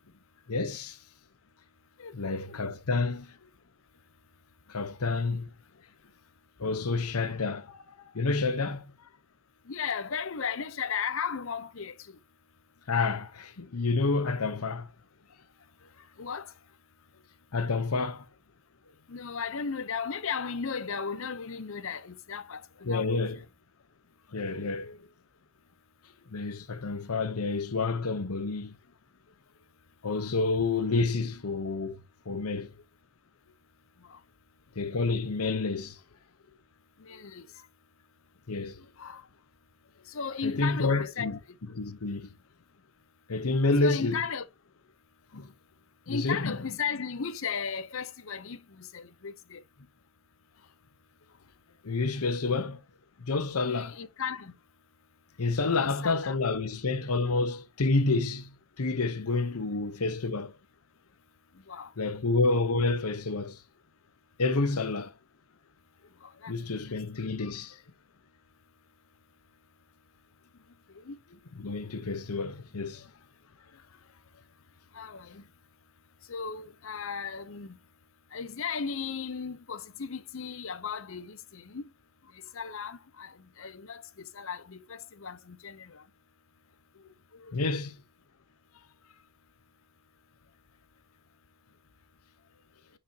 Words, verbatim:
Yes, like kaftan, kaftan, also shadda. You know shadda? Yeah, very well. I know Shada. I have one pair too. Ah, you know atamfa, What? atamfa. No, I don't know that. Maybe I will know it, but I will not really know that it's that Yeah, particular yeah, version. yeah, yeah. There is atamfa. There is wakamboli. Also laces for for men. Wow. They call it men lace. Mainlace. Yes, So I in think Kano white is precisely. it is the. I think men So lace in is. Kano, You in say? Kano precisely, which uh, festival do you people celebrate there? Which festival? Just In, Salah. in Kano, In Salah, just after Salah. Salah, we spent almost three days. Three days going to festival, Wow. like royal, royal festivals. Every Salah, Wow, we that's used to spend interesting. three days Okay. going to festival. Yes. All right. So, um, is there any positivity about the this thing, the Salah, uh, uh, not the Salah, the festivals in general? Yes.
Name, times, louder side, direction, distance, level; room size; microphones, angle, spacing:
voice 1, 0.5-1.0 2.1-3.3 4.7-5.5 6.6-7.8 8.1-8.9 12.9-14.9 17.5-18.2 22.8-23.4 24.3-25.0 26.3-28.7 30.0-32.7 34.8-36.0 38.5-38.9 40.4-41.4 41.7-42.3 43.3-44.2 46.1-46.4 51.8-52.8 53.2-53.9 55.4-60.5 62.0-63.6 64.4-65.1 66.5-67.8 71.5-73.1 87.3-88.0, left 3 dB, 90° left, 0.9 m, -29 dB
voice 2, 2.0-2.6 9.7-11.9 16.2-16.5 19.1-23.2 34.1-34.2 37.0-37.5 39.0-39.2 40.1-41.4 43.8-44.5 45.3-45.5 46.1-49.6 53.6-54.5 55.7-56.4 61.7-61.9 66.2-66.5 71.0-71.2 74.9-75.4 76.3-77.8 78.3-81.9 82.5-86.0, left 6 dB, 65° left, 0.7 m, -36 dB
8.5 x 4.9 x 2.8 m
head